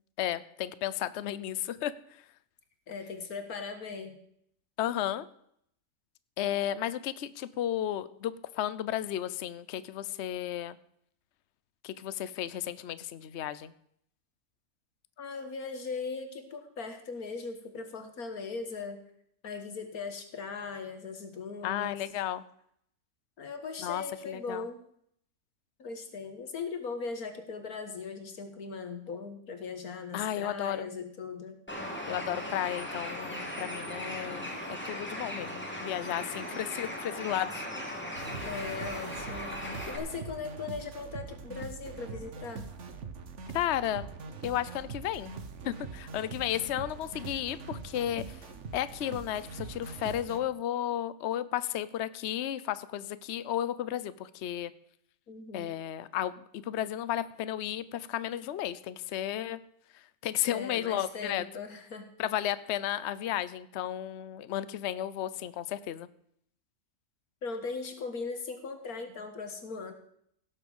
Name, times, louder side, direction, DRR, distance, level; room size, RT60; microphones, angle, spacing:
voice 1, 0.2-1.9 4.8-5.3 6.4-10.8 11.8-13.7 21.6-22.4 23.8-24.6 30.1-30.9 32.1-34.5 34.8-37.6 43.5-44.1 44.4-45.3 45.6-48.4 48.7-54.7 55.5-59.6 60.2-61.4 62.2-66.1, left 11 dB, 60° left, 15 dB, 0.9 m, -33 dB
voice 2, 2.9-4.2 15.2-19.0 19.4-22.0 23.4-24.8 25.8-31.6 38.4-39.5 39.9-42.7 55.3-55.7 60.5-62.1 67.4-69.9, left 4 dB, 80° left, 7 dB, 2.0 m, -39 dB
Bird, 31.7-40.0, equal, 5° left, 2.5 m, -38 dB
sound 1, 38.1-50.4, right 4 dB, 55° right, 1.4 m, -43 dB
16.5 x 7.0 x 7.2 m, 0.69 s
omnidirectional pair, 1.5 m